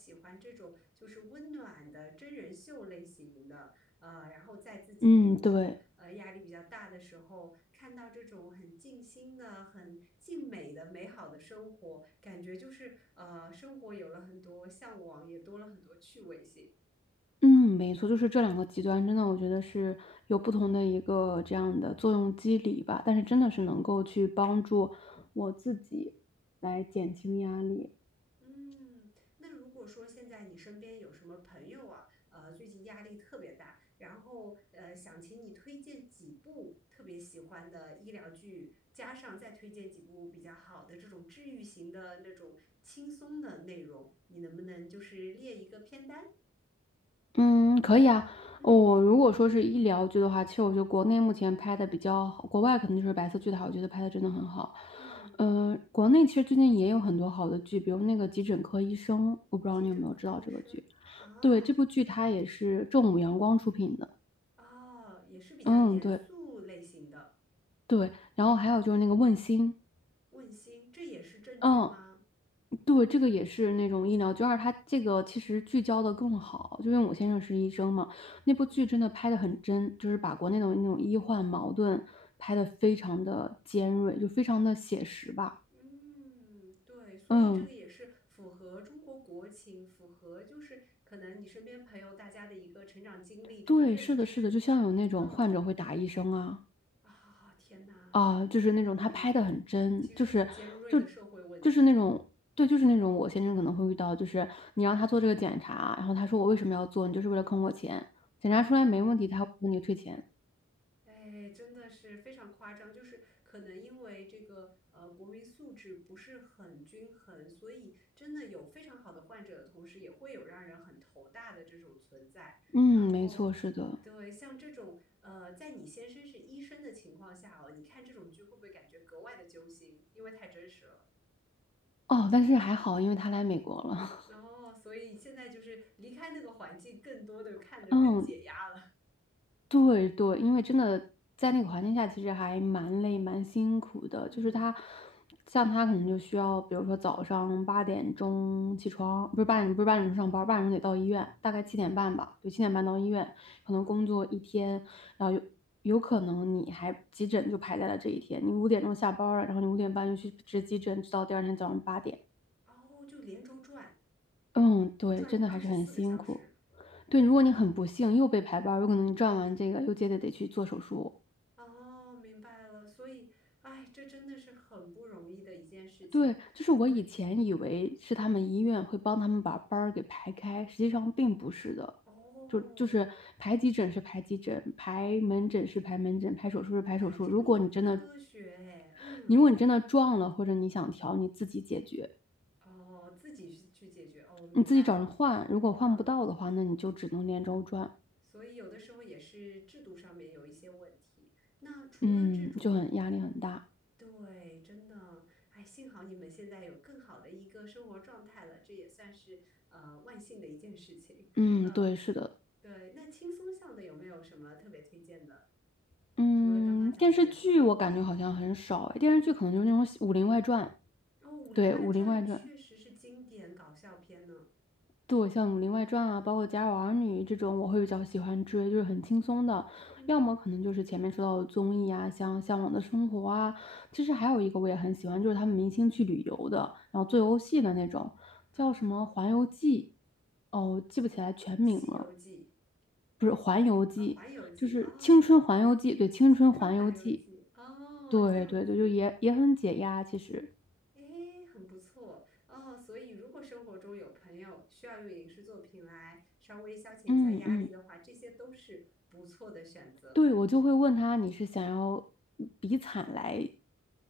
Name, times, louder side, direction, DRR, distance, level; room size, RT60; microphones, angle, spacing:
voice 1, 0.0-5.7 6.0-10.0 10.2-16.7 28.4-33.7 34.0-38.7 38.9-46.3 48.6-48.8 55.0-55.4 59.8-60.8 61.2-61.7 64.6-67.3 70.3-72.2 78.6-78.8 85.7-94.5 95.2-95.6 97.0-98.2 98.9-99.3 100.0-101.9 108.5-109.1 111.0-114.7 114.9-123.4 124.0-131.0 134.3-138.9 144.2-144.7 149.6-149.7 151.6-151.7 153.7-154.0 154.8-154.9 162.7-163.9 165.2-166.5 169.2-169.7 171.6-176.3 176.8-177.1 182.0-183.0 187.0-187.6 188.0-189.4 192.6-195.1 195.8-196.1 198.2-201.0 201.6-202.7 204.0-211.9 212.6-215.5 216.4-217.4 219.1-219.4 221.2-224.4 230.0-230.3 237.1-237.2 238.5-239.1 241.8-242.4 244.0-245.2 246.5-248.9 250.9-258.8 259.1-260.2, equal, ahead, 0 dB, 6.6 m, -50 dB
voice 2, 5.0-5.7 17.4-26.1 26.6-27.9 47.3-64.0 65.7-66.2 67.9-69.7 71.6-71.9 72.9-85.6 87.3-87.7 93.7-96.6 98.1-100.6 100.9-101.1 101.6-102.2 102.6-108.0 108.4-110.2 122.7-124.0 132.1-134.3 137.9-138.3 139.7-141.0 141.4-145.2 145.5-155.4 155.8-162.2 164.5-166.4 166.8-171.1 176.1-181.9 182.5-188.0 189.0-192.1 194.5-197.9 202.0-203.6 211.4-212.3 216.2-220.7 221.6-222.4 225.1-239.8 240.5-241.8 243.2-244.1 244.6-247.2 248.1-250.5 257.1-257.7 260.2-262.0 262.4-263.5, left 3 dB, 30° left, 12 dB, 0.5 m, -28 dB
14.5 x 12.5 x 2.3 m, 0.26 s
head